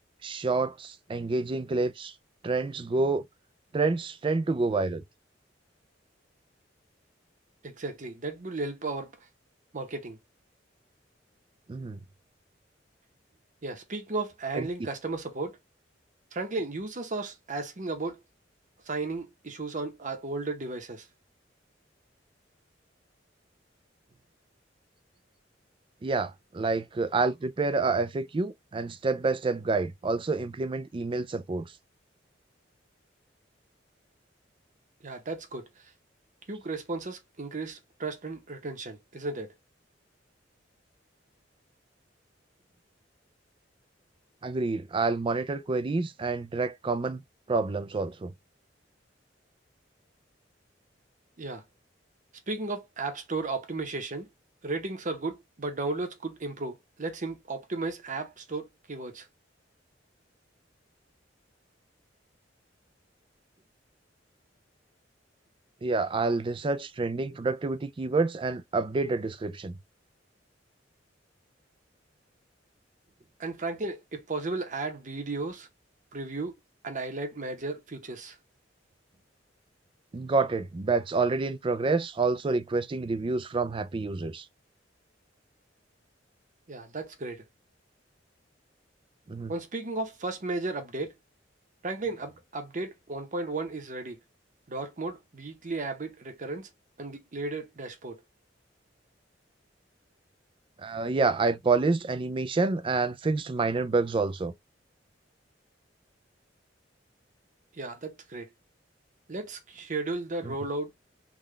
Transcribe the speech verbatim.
Shorts, engaging clips, trends go trends tend to go viral. Exactly. That will help our marketing. Mhm. Yeah. Speaking of handling Agree. customer support, Franklin, users are asking about signing issues on our older devices. Yeah, like uh, I'll prepare a F A Q and step-by-step guide. Also implement email supports. Yeah, that's good. Quick responses increase trust and retention, isn't it? Agreed. I'll monitor queries and track common problems also. Yeah. Speaking of App Store optimization, ratings are good, but downloads could improve. Let's im- optimize App Store keywords. Yeah, I'll research trending productivity keywords and update the description. And frankly, if possible, add videos, preview, and highlight major features. Got it. That's already in progress. Also requesting reviews from happy users. Yeah, that's great. Mhm. On speaking of first major update, Franklin up- update one point one is ready. Dark mode, weekly habit recurrence, and ladder dashboard. Uh, yeah, I polished animation and fixed minor bugs also. Yeah, that's great. Let's schedule the Mhm. rollout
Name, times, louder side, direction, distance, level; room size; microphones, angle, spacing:
voice 1, 0.2-2.1 2.4-3.2 3.7-5.0 11.7-12.0 14.6-14.7 26.0-31.7 44.4-47.2 47.5-48.3 65.8-69.8 80.1-84.5 89.3-89.5 100.8-104.5 110.4-110.6, right 3 dB, 30° right, 0.4 m, -28 dB
voice 2, 7.6-9.2 9.7-10.2 13.6-15.6 16.3-18.2 18.9-21.1 35.0-35.8 36.5-39.5 51.4-51.6 52.5-54.3 54.6-59.3 73.4-75.7 76.1-76.5 76.8-78.4 86.7-87.4 89.5-91.1 91.8-94.2 94.7-96.7 97.0-98.2 107.7-108.5 109.3-110.9, right 3 dB, 45° right, 0.9 m, -34 dB
3.7 x 2.4 x 3.2 m
head